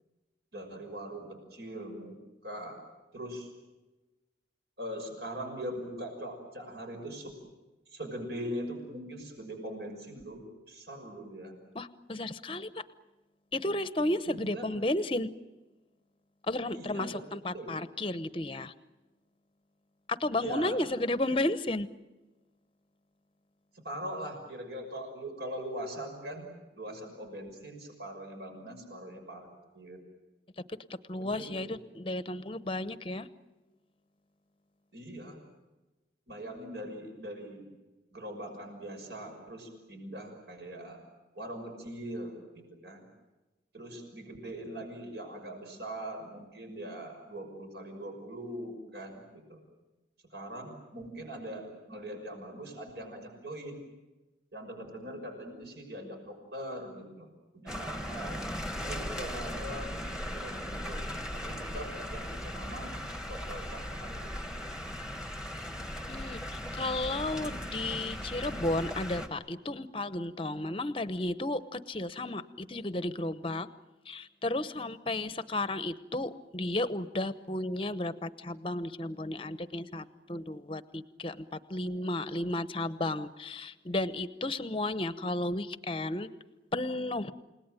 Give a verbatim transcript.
dari warung kecil buka, terus eh, sekarang dia buka cak hari itu segedenya itu mungkin segede pom bensin tuh, besar loh dia. Wah, besar sekali Pak. Itu restonya segede pom bensin. Oh, ter termasuk tempat parkir gitu ya? Atau bangunannya ya, segede pom bensin? Separuh lah kira-kira, kalau kalau luasan kan, luasan pom bensin, separuhnya bangunan, separuhnya parkir. Ya, tapi tetap luas ya, itu daya tampungnya banyak ya? Iya, bayangin dari dari gerobakan biasa terus pindah kayak warung kecil gitu kan, terus digedein lagi yang agak besar, mungkin ya dua puluh kali dua puluh kan gitu. Sekarang mungkin ada ngelihat yang bagus, ada yang ngajak join, yang dengar-dengar katanya sih diajak dokter gitu. Kalau di Cirebon ada Pak, itu empal gentong. Memang tadinya itu kecil sama, itu juga dari gerobak. Terus sampai sekarang itu dia udah punya berapa cabang di Cirebon nih? Ada kayak satu, dua, tiga, empat, lima, lima cabang. Dan itu semuanya kalau weekend penuh.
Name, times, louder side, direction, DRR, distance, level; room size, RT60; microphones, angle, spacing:
voice 1, 0.5-2.1 2.4-2.8 3.1-3.5 4.8-7.3 7.9-10.4 10.7-11.5 14.3-14.6 16.7-17.2 17.5-17.7 20.4-20.8 23.8-29.5 29.7-30.0 31.2-31.8 34.9-35.4 36.3-37.6 38.1-41.0 41.4-43.0 43.7-49.6 50.3-53.8 54.5-57.3 57.5-58.5 58.8-61.0 61.3-62.9 63.3-64.7 67.4-67.6 75.1-75.3, right 1 dB, 65° right, 4 dB, 6.0 m, -41 dB
voice 2, 11.7-12.8 13.5-15.3 16.5-18.7 20.1-21.9 30.7-33.3 66.1-73.7 74.1-86.3 86.7-87.3, left 1 dB, 30° left, 14 dB, 0.9 m, -33 dB
sound 1, 57.7-69.3, equal, 5° right, 1.6 m, -38 dB
29.5 x 18.5 x 9.2 m, 1.1 s
head